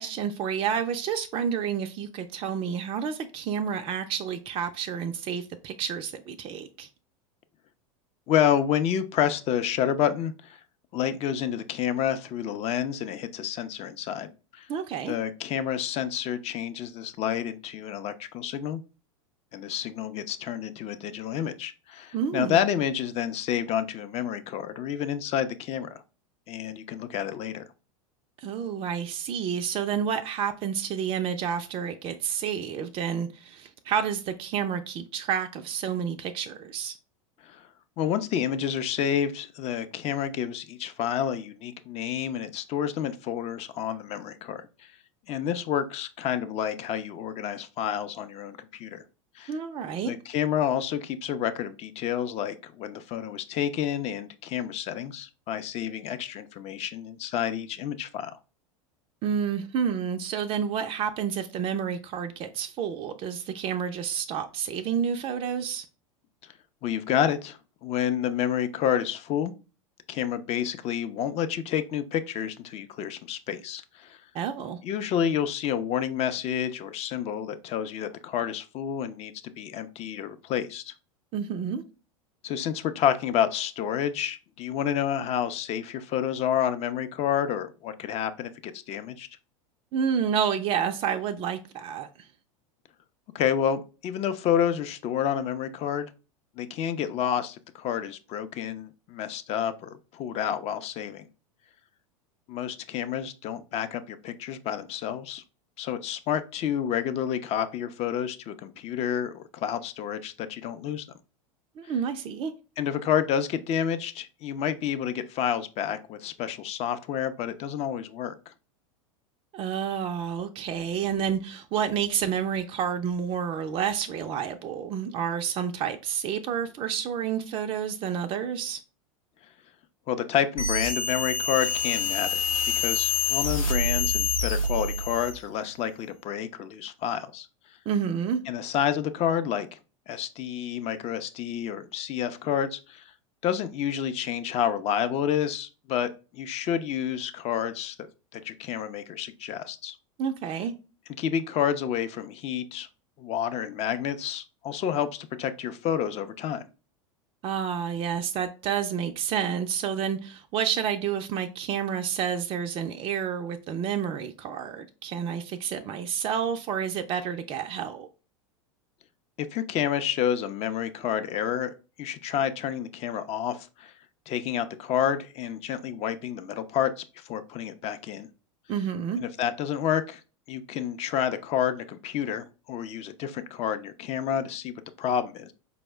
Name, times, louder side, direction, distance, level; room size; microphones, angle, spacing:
voice 1, 0.0-6.9 14.7-15.2 22.1-22.6 28.4-36.9 49.5-50.1 59.2-65.9 74.3-74.8 81.3-81.8 89.9-92.3 111.8-112.5 119.5-128.8 137.9-138.4 150.2-150.7 157.4-168.1 178.7-179.2, right 8 dB, 35° right, 0.3 m, -29 dB
voice 2, 8.3-10.6 10.9-14.7 15.1-18.8 19.5-26.0 26.5-27.6 37.5-37.6 38.0-44.7 45.3-49.0 49.4-49.5 50.0-58.3 66.8-69.5 70.1-74.2 74.8-80.9 82.4-89.3 93.3-96.1 96.6-101.3 102.5-105.4 105.8-111.0 112.8-118.3 130.1-132.4 132.7-137.5 138.5-139.7 140.1-143.1 143.4-148.0 148.3-149.9 151.2-152.9 153.2-156.6 169.4-171.7 172.0-173.9 174.3-178.3 179.2-180.2 180.5-185.5, left 9 dB, 35° left, 0.4 m, -29 dB
sound 1, 130.6-135.4, left 4 dB, 85° left, 0.7 m, -26 dB
4.6 x 2.0 x 3.3 m
hypercardioid pair, 90°, 17 cm